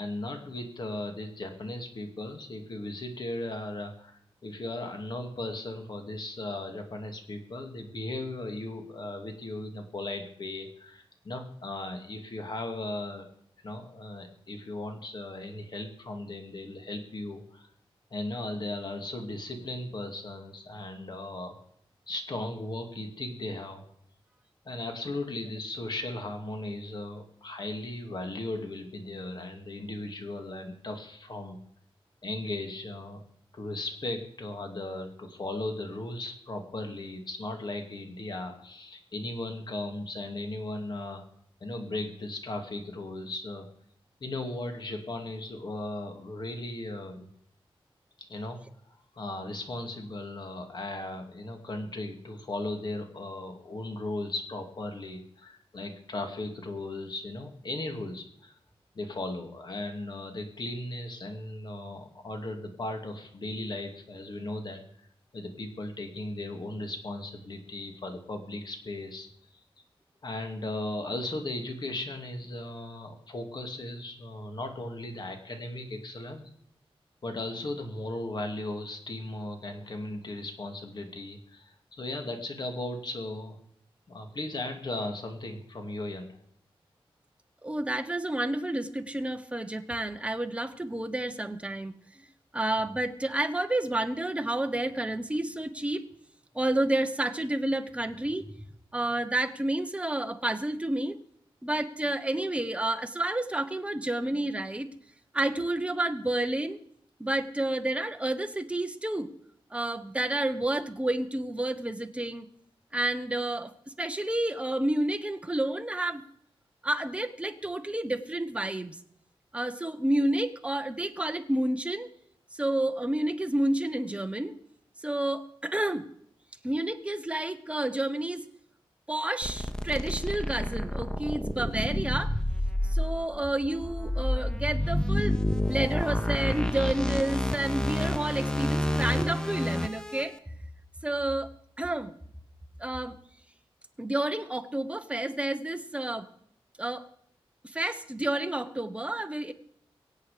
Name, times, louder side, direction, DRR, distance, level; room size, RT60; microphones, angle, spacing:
voice 1, 0.0-13.3 13.6-17.7 18.1-21.6 22.1-23.8 24.6-31.6 32.2-33.2 33.5-41.2 41.6-43.7 44.2-47.3 48.3-48.6 48.9-58.5 58.9-65.1 65.3-69.6 70.2-76.4 77.2-83.6 84.1-86.4, left 2 dB, 50° left, 5 dB, 2.4 m, -37 dB
voice 2, 87.6-92.3 92.5-96.1 96.5-98.5 98.9-101.2 101.6-104.9 105.3-106.8 107.2-109.3 109.7-112.5 112.9-113.7 114.0-116.2 116.8-119.0 119.5-122.1 122.5-124.5 125.0-126.0 126.6-128.5 129.1-132.3 132.8-135.4 135.7-140.4 141.0-141.5 141.8-142.1 142.8-143.2 144.0-146.3 146.8-147.1 147.6-149.5, right 1 dB, 10° right, 8 dB, 1.1 m, -30 dB
sound 1, 129.4-140.2, left 1 dB, 5° left, 0.7 m, -29 dB
23.5 x 8.3 x 5.1 m, 0.67 s
wide cardioid pair, 110°, 10 cm